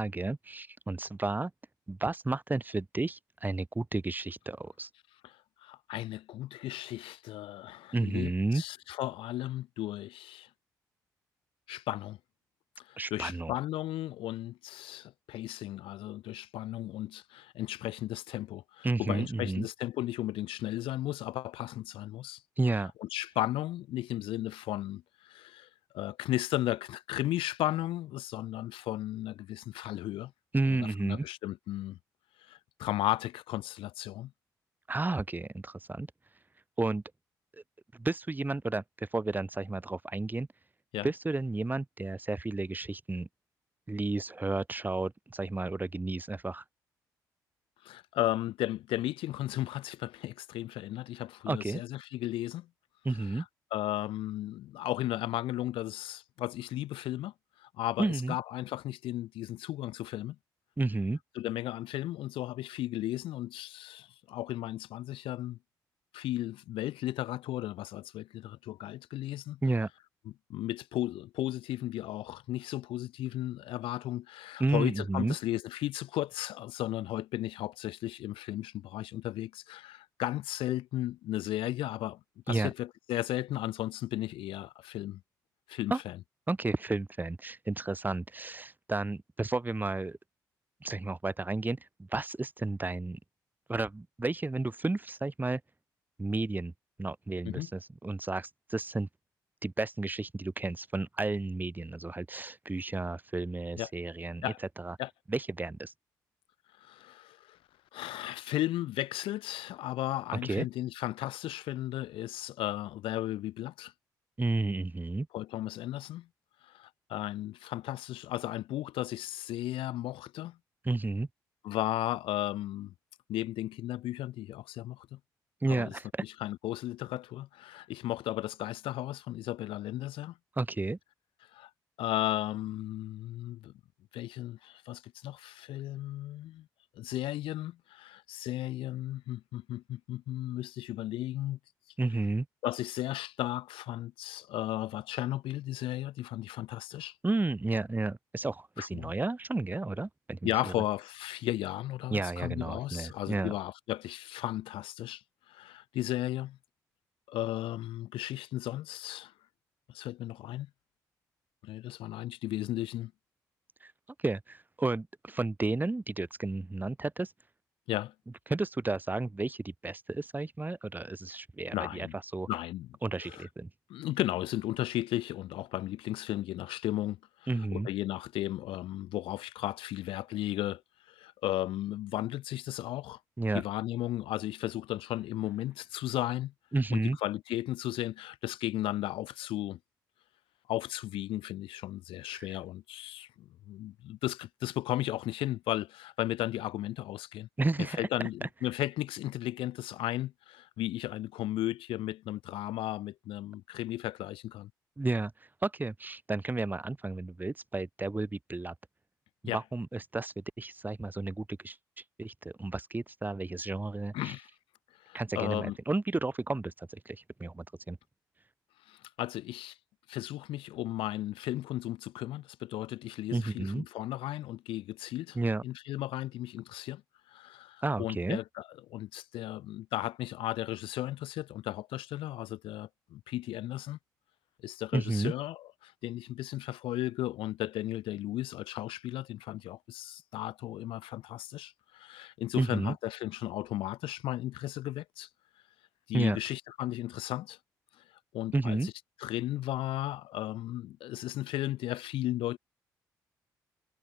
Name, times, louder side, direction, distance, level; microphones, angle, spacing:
voice 1, 0.0-1.5 1.9-4.9 7.9-8.6 13.0-13.5 18.8-19.6 22.6-22.9 30.5-31.2 34.9-36.1 36.8-37.0 38.0-40.5 41.0-43.3 43.9-46.6 51.5-51.8 53.0-53.4 58.0-58.4 60.8-61.2 69.6-69.9 74.6-75.3 82.5-82.7 85.9-86.0 86.5-90.2 90.8-93.2 93.7-95.6 96.2-96.7 97.0-99.1 99.6-104.5 104.8-104.9 105.3-105.9 110.4-110.7 114.4-115.3 120.8-121.3 125.6-126.0 130.6-131.0 142.0-142.5 147.2-150.4 152.1-153.5 163.8-163.9 164.2-167.3 168.5-172.1 172.3-172.5 173.0-173.7 177.5-177.9 183.4-183.6 186.7-187.2 192.3-192.5 197.6-198.0 205.0-205.3 205.6-208.7 209.4-211.8 212.2-214.3 215.1-218.0 223.3-223.9 225.3-225.6 227.8-228.4 234.9-235.3 242.6-242.9 246.1-246.4 248.5-248.9, right 2 dB, 20° right, 1.3 m, -32 dB
voice 2, 5.2-10.5 11.7-12.2 12.8-22.4 23.0-25.7 25.9-30.3 30.7-30.8 31.0-32.0 32.4-34.3 40.9-41.1 47.8-52.7 53.1-53.4 53.7-60.4 61.3-65.6 66.1-69.6 70.5-82.2 82.5-85.2 85.7-86.2 97.4-97.7 103.8-103.9 104.4-104.6 105.0-105.1 106.8-107.6 107.9-113.9 115.3-116.3 116.6-120.6 121.6-122.9 123.3-125.2 125.7-125.9 126.2-130.4 131.5-131.7 132.0-133.7 134.1-136.7 137.0-141.6 142.6-147.2 148.8-149.1 150.4-156.6 157.3-159.3 159.9-160.7 161.6-163.1 167.9-168.1 171.7-172.2 172.5-173.5 173.9-183.2 183.5-186.5 186.9-189.8 190.7-197.5 197.8-204.7 209.4-209.6 214.1-214.5 214.9-215.8 218.9-219.8 220.1-225.4 225.6-227.0 227.3-234.0 234.6-245.3 246.1-247.6 248.0-248.1 248.3-248.9 249.2-252.6, left 15 dB, 60° left, 0.5 m, -35 dB
figure-of-eight pair, 40°, 10 cm